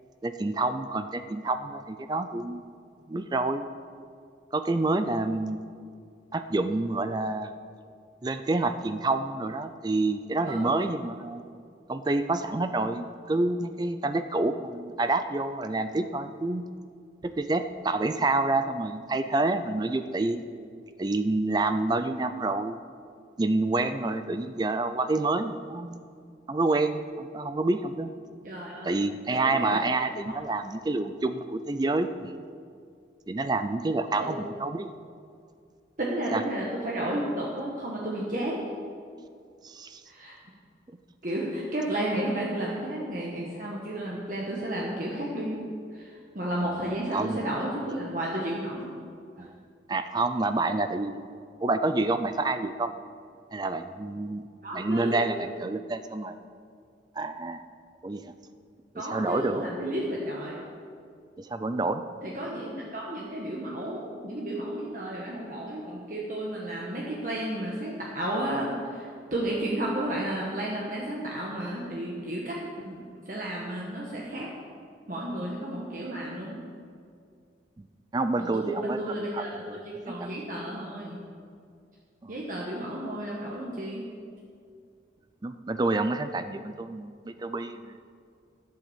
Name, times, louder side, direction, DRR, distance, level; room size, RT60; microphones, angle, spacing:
voice 1, 0.2-2.6 3.1-3.7 4.5-5.6 6.3-7.5 8.2-11.4 11.9-16.7 17.2-20.4 21.0-22.8 23.4-26.1 26.5-28.1 28.8-32.3 33.3-34.9 36.3-36.4 39.6-40.0 47.1-47.4 49.4-49.5 49.9-51.3 51.6-52.9 53.5-54.4 54.7-56.4 57.2-57.6 58.0-58.3 58.9-59.6 61.4-62.0 77.8-77.9 78.1-80.4 82.2-82.4 85.4-87.9, right 2 dB, 20° right, 10 dB, 0.4 m, -28 dB
voice 2, 10.5-10.8 28.4-28.9 29.3-29.8 34.1-34.3 36.0-38.6 40.1-40.4 41.2-45.6 45.9-48.9 49.4-49.5 54.6-55.3 58.9-60.6 62.2-74.5 75.1-76.6 78.4-81.2 82.3-84.0, right 1 dB, 45° right, -4 dB, 1.4 m, -32 dB
12.0 x 7.5 x 7.3 m, 2.3 s
head